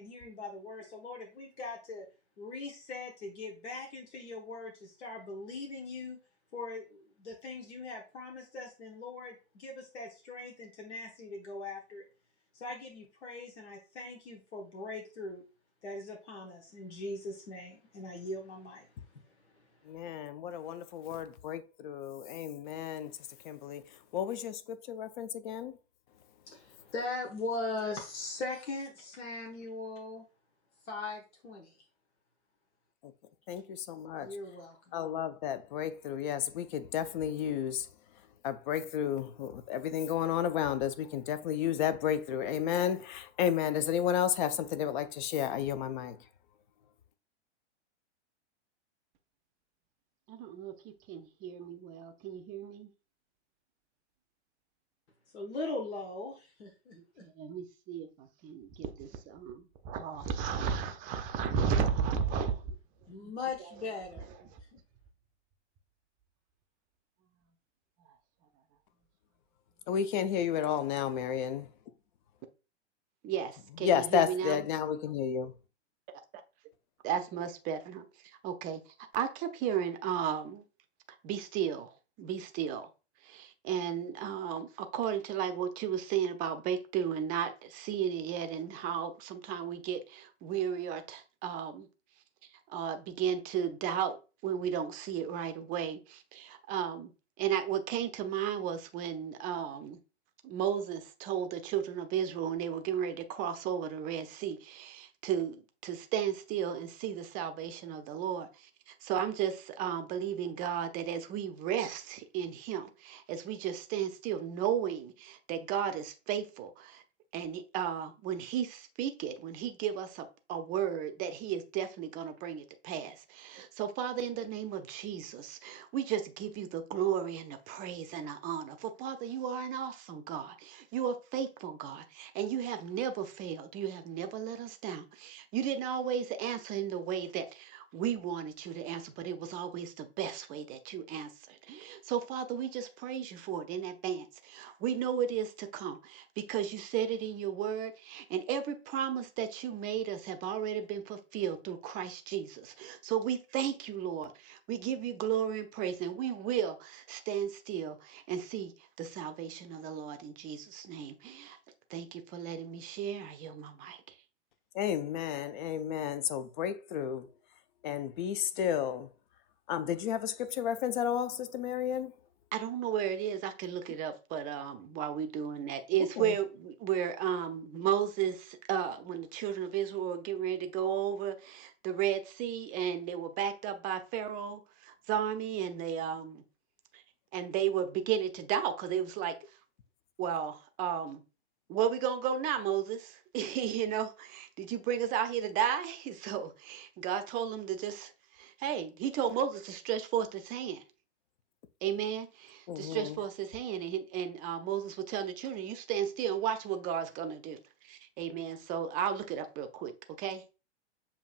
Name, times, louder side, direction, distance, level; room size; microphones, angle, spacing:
voice 1, 0.0-2.1 2.4-6.2 6.5-12.1 12.5-15.4 15.8-20.2 26.5-30.3 30.8-31.8 34.2-34.9 55.3-57.3 63.1-64.3 64.6-64.8, left 3 dB, 75° left, 1.1 m, -41 dB
voice 2, 19.8-25.8 33.0-33.1 33.5-34.4 34.9-46.3 69.9-71.7 73.7-75.5 164.7-167.3 167.8-169.1 169.7-172.2 176.2-176.4 202.7-203.2, left 9 dB, 45° left, 0.6 m, -32 dB
voice 3, 50.3-52.9 57.2-62.7 73.2-74.6 76.3-76.4 77.0-78.1 78.4-80.6 81.2-82.9 83.2-91.9 92.7-94.2 94.4-97.1 97.4-100.0 100.4-117.0 117.3-161.6 161.9-164.1 172.5-186.4 186.9-187.0 187.3-189.4 190.2-191.2 191.7-200.8 201.8-210.4, right 9 dB, 25° right, 0.5 m, -34 dB
6.9 x 2.9 x 2.4 m
hypercardioid pair, 115°, 35 cm